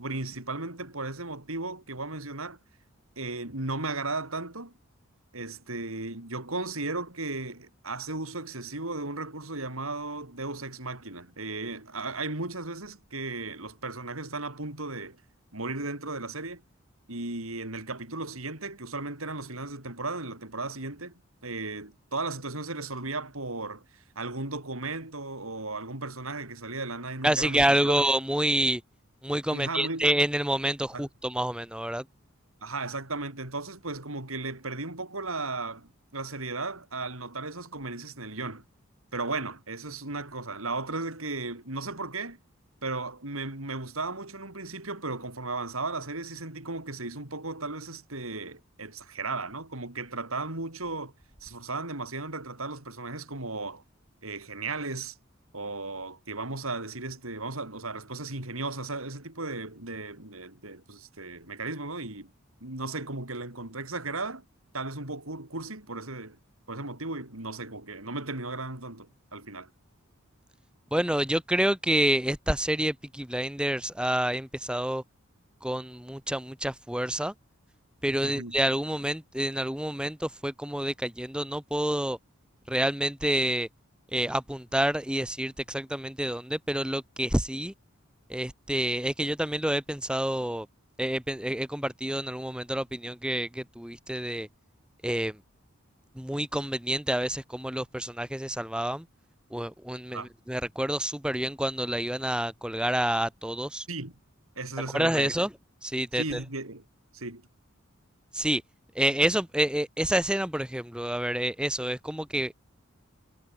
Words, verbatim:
principalmente por ese motivo que voy a mencionar, eh, no me agrada tanto. Este, yo considero que hace uso excesivo de un recurso llamado Deus Ex Machina. Eh, ha- hay muchas veces que los personajes están a punto de morir dentro de la serie y en el capítulo siguiente, que usualmente eran los finales de temporada, en la temporada siguiente, eh, toda la situación se resolvía por algún documento o algún personaje que salía de la nada y nunca Así era que mencionado. algo muy, muy Ajá, muy, conveniente en el momento justo, más o menos, ¿verdad? Ajá, exactamente. Entonces, pues como que le perdí un poco la, la seriedad al notar esas conveniencias en el guión. Pero bueno, eso es una cosa. La otra es de que, no sé por qué, pero me, me gustaba mucho en un principio, pero conforme avanzaba la serie sí sentí como que se hizo un poco tal vez este, exagerada, ¿no? Como que trataban mucho, se esforzaban demasiado en retratar a los personajes como eh, geniales o que vamos a decir, este, vamos a, o sea, respuestas ingeniosas, ¿sabes? Ese tipo de, de, de, de, pues, este, mecanismos, ¿no? Y no sé, como que la encontré exagerada, tal vez un poco cur- cursi por ese, por ese motivo y no sé, como que no me terminó agradando tanto al final. Bueno, yo creo que esta serie Peaky Blinders ha empezado con mucha, mucha fuerza, pero de, Ujú. de algún momento, en algún momento fue como decayendo. No puedo realmente eh, apuntar y decirte exactamente dónde, pero lo que sí, este, es que yo también lo he pensado, he, he pen- he- he compartido en algún momento la opinión que, que tuviste de eh, muy conveniente a veces cómo los personajes se salvaban. U- un- me, Ah, me recuerdo súper bien cuando la iban a colgar a, a todos. sí, esa es ¿Te la escena acuerdas de eso? favorita. Sí, te, Sí, te- sí, sí, sí, sí. Eh, eso, eh, eh, esa escena, por ejemplo, a ver, eh, eso, es como que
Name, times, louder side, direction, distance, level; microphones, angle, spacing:
voice 1, 0.0-2.6 3.2-4.7 5.3-15.2 15.5-16.6 17.1-21.1 21.4-27.9 29.5-30.1 30.9-31.1 32.6-38.6 39.1-42.4 42.8-51.1 51.4-53.8 54.2-55.2 55.5-62.3 62.6-64.4 64.7-66.4 66.7-69.7 78.2-78.6 100.1-100.3 103.9-104.2 104.6-105.5 106.1-106.8 107.1-107.4, right 3 dB, 85° right, 5.7 m, -35 dB
voice 2, 27.2-28.8 29.2-32.0 70.9-75.0 75.6-77.3 78.0-82.2 82.7-83.7 84.1-87.7 88.3-90.7 91.0-94.5 95.0-95.4 96.1-99.0 99.5-103.9 104.9-105.5 105.8-106.4 108.3-108.6 108.9-112.5, right 1 dB, 5° right, 1.5 m, -28 dB
head